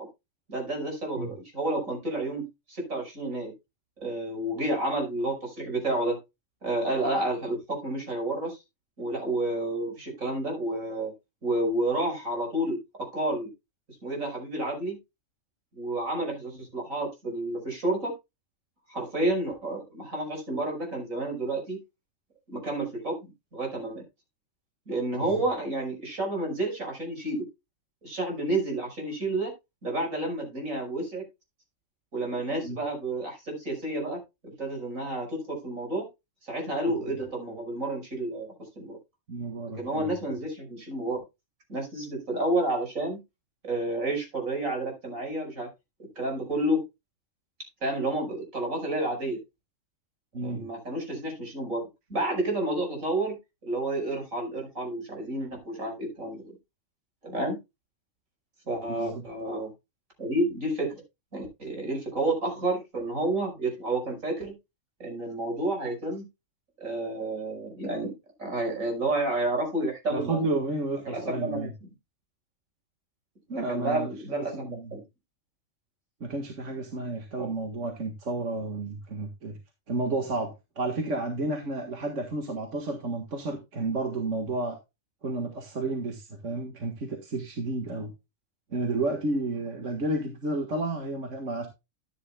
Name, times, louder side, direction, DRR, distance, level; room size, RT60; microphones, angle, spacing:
voice 1, 0.5-3.5 4.0-6.2 6.6-8.6 9.0-11.1 11.4-13.5 14.0-15.0 15.7-18.1 18.9-21.8 22.5-23.2 23.5-24.0 24.9-27.4 28.0-29.5 29.8-31.2 32.1-34.2 34.6-36.1 36.4-39.0 39.8-41.2 41.7-43.2 43.6-45.7 46.2-46.8 47.8-49.4 50.4-51.8 52.1-53.4 53.6-56.6 57.2-57.6 58.7-59.7 60.2-61.0 61.3-64.5 65.0-66.2 66.8-68.1 68.4-70.5 71.0-71.9 73.5-75.0 77.4-77.5, right 2 dB, 85° right, 2 dB, 5.8 m, -30 dB
voice 2, 39.3-40.1 50.3-50.6 58.9-59.2 70.1-71.7 73.5-74.9 76.2-79.6 79.9-84.8 85.2-88.1 88.7-91.7, right 2 dB, 65° right, 5 dB, 2.0 m, -31 dB
13.5 x 9.9 x 2.3 m, 0.24 s
omnidirectional pair, 1.3 m